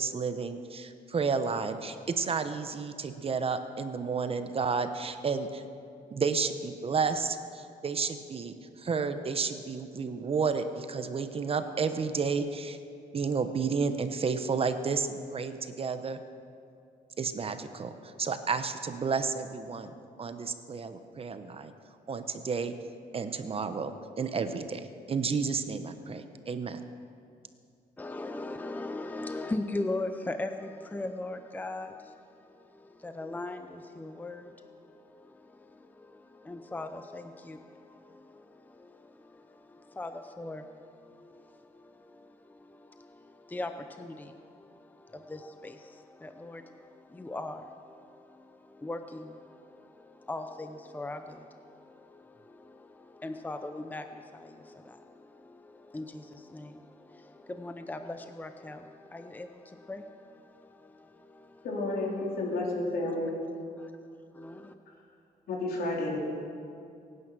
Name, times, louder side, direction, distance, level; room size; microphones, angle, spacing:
voice 1, 0.0-5.6 6.1-12.8 13.1-16.2 17.2-17.9 18.2-21.7 22.1-22.7 23.1-26.8, right 5 dB, 35° right, 0.9 m, -31 dB
voice 2, 28.0-61.6 62.2-62.5 63.0-63.1 63.8-63.9 64.3-64.7, left 2 dB, 10° left, 0.7 m, -41 dB
voice 3, 61.6-63.4 65.5-66.2, left 2 dB, 75° left, 4.1 m, -31 dB
23.0 x 9.6 x 6.1 m
cardioid pair, 115°, 16 cm